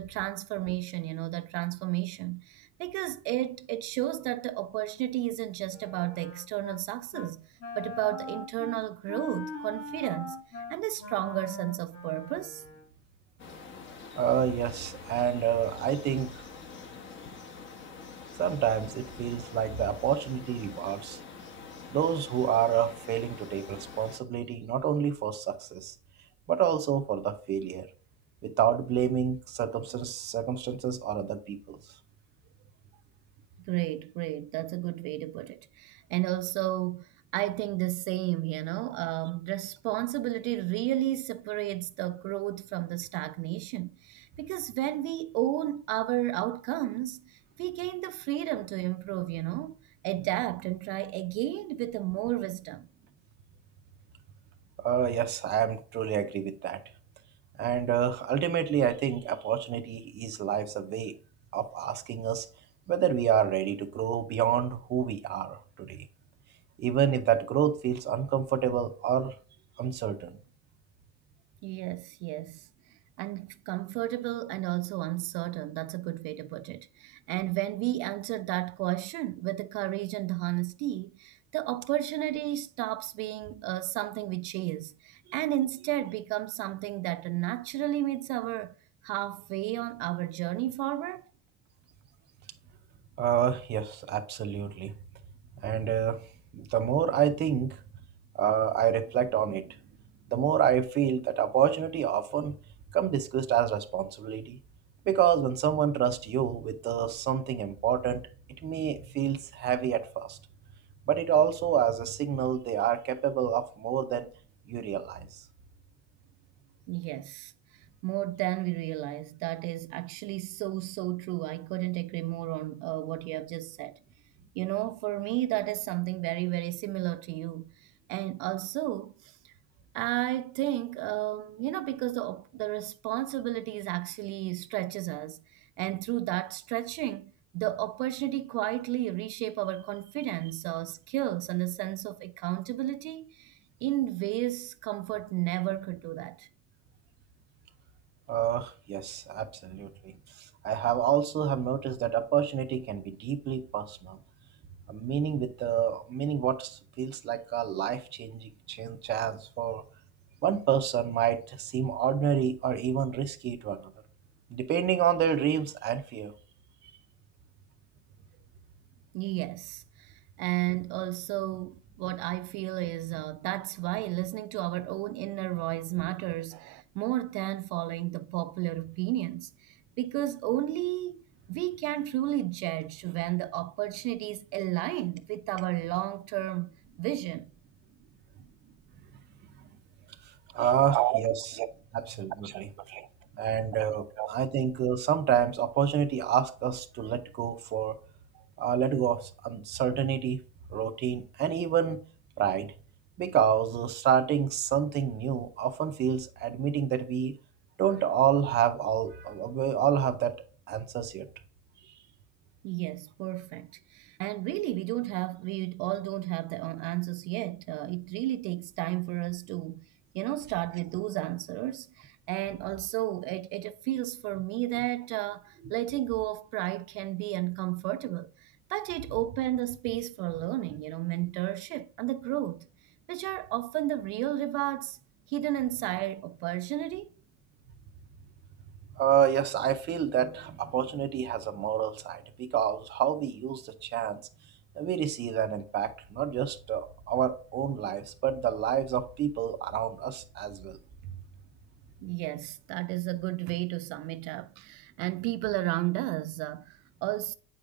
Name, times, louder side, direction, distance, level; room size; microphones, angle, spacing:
voice 1, 0.0-7.5 7.8-10.4 10.7-12.6 33.6-49.8 50.0-52.9 71.6-72.7 73.2-88.7 89.0-91.2 116.9-117.5 118.0-124.0 124.6-127.7 128.1-129.5 129.9-146.5 169.1-181.2 181.5-186.7 187.0-187.5 190.6-191.3 191.6-191.7 192.4-193.1 193.8-193.9 194.2-194.3 198.3-198.4 212.6-219.9 220.1-232.7 233.1-235.0 235.3-237.1 252.0-257.3, right 17 dB, 75° right, 0.5 m, -32 dB
Wind instrument woodwind instrument, 5.7-6.8 7.1-7.4 7.6-12.9, left 2 dB, 60° left, 2.5 m, -41 dB
sound 1, 13.4-24.2, left 5 dB, 35° left, 1.1 m, -46 dB
voice 2, 14.2-16.3 18.4-21.2 21.9-25.9 26.5-27.9 28.4-31.8 54.8-56.8 57.6-61.1 61.5-62.5 62.9-66.0 66.8-69.3 69.8-70.3 93.2-94.9 95.6-96.2 96.5-97.8 98.3-99.8 100.3-102.6 102.9-104.6 105.1-108.2 108.6-110.4 111.1-114.3 114.7-115.3 148.3-150.1 150.6-154.2 154.9-159.8 160.4-163.9 164.5-166.3 190.5-191.0 191.2-191.3 192.1-192.7 193.4-198.0 198.6-200.4 200.7-202.0 202.4-202.7 203.2-207.3 207.8-210.3 210.7-211.3 239.0-244.2 244.8-250.8, right 9 dB, 35° right, 0.6 m, -28 dB
8.6 x 5.1 x 2.5 m
cardioid pair, 155°, 32 cm